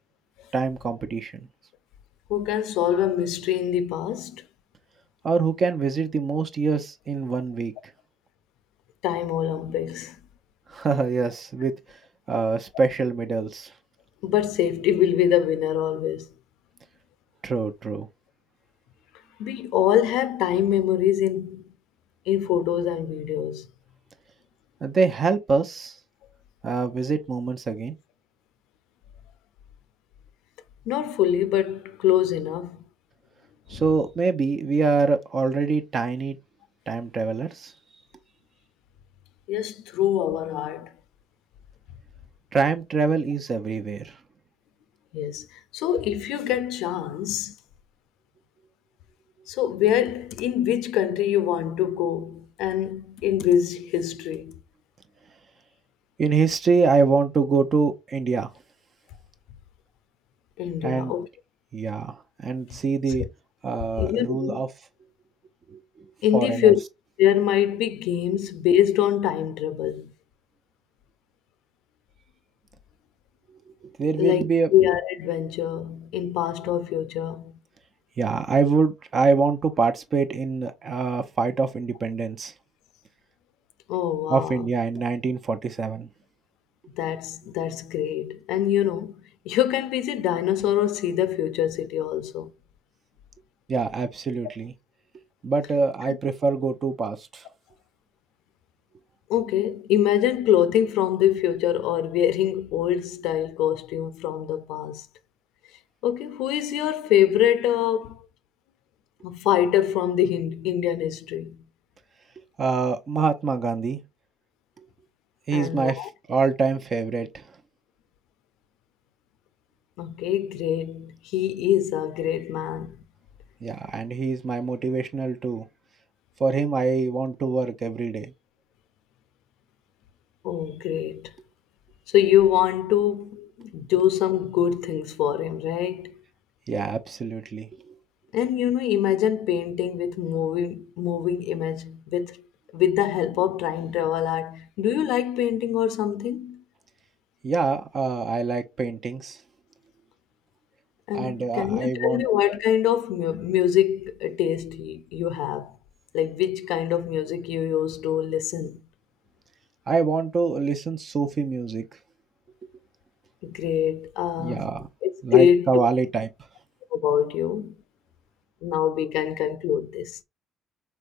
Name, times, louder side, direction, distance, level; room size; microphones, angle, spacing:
voice 1, 0.5-1.3 5.2-7.7 10.7-11.7 12.3-13.7 17.4-18.1 24.8-26.0 26.6-28.0 33.7-36.4 36.9-37.7 42.5-44.2 56.2-58.5 60.8-61.1 61.7-63.2 63.6-64.7 65.7-65.8 66.3-66.7 73.8-74.7 76.2-76.3 78.2-82.5 84.3-86.1 93.7-94.7 95.4-97.4 112.6-114.0 115.5-117.4 123.6-125.6 126.4-128.3 136.7-138.0 147.4-149.4 151.1-152.2 159.9-161.8 164.4-164.9 165.2-166.3, right 4 dB, 45° right, 0.7 m, -25 dB
voice 2, 2.3-4.4 9.0-10.2 14.2-16.3 19.4-21.8 22.3-23.7 30.9-32.8 33.7-33.8 39.5-40.9 45.1-47.5 49.5-54.6 60.6-61.3 62.7-62.8 63.2-63.3 64.0-64.6 66.2-66.8 67.2-70.1 74.2-74.4 74.7-77.6 83.9-84.7 86.9-92.5 96.1-96.2 99.3-105.1 106.0-108.3 109.2-111.6 115.5-116.1 120.0-123.0 130.4-131.3 132.1-136.2 138.3-142.5 142.7-146.6 151.1-155.7 156.1-158.8 163.4-164.7 165.0-165.9 166.9-167.8 168.6-170.2, left 11 dB, 90° left, 0.4 m, -24 dB
4.4 x 3.3 x 2.5 m
cardioid pair, 100°, 0 cm